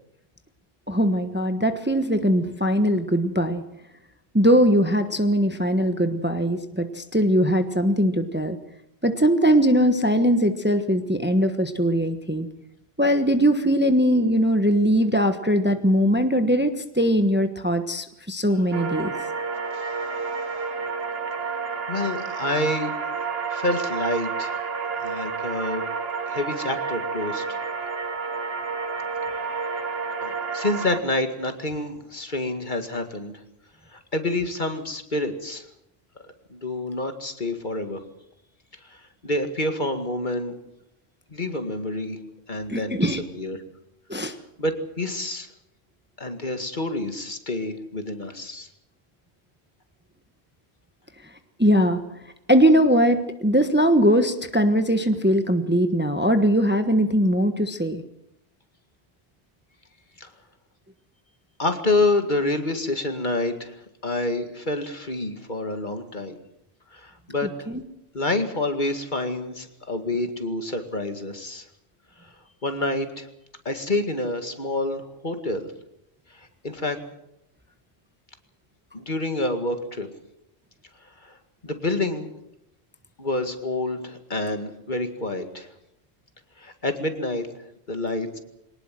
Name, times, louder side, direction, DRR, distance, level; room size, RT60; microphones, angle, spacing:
voice 1, 0.9-3.6 4.3-8.6 9.0-12.5 13.0-19.1 42.7-43.2 44.1-44.3 51.6-52.0 52.5-58.0 67.7-67.8, equal, 10° right, 8 dB, 1.2 m, -20 dB
sound 1, 18.7-31.0, right 5 dB, 65° right, 1.6 m, -30 dB
voice 2, 21.9-22.9 23.5-24.6 25.0-25.8 26.3-27.6 29.3-29.7 30.2-33.3 33.9-35.6 36.5-38.0 38.8-40.6 41.3-42.2 42.5-43.6 44.6-45.5 46.2-48.7 60.2-60.3 61.6-66.4 66.9-67.5 68.1-71.7 72.6-73.3 73.7-75.7 76.3-77.0 78.9-80.1 81.2-81.4 81.6-82.3 83.2-85.7 86.6-87.5 87.9-88.4, left 2 dB, 45° left, 7 dB, 2.2 m, -28 dB
23.0 x 19.5 x 7.7 m, 0.82 s
omnidirectional pair, 1.1 m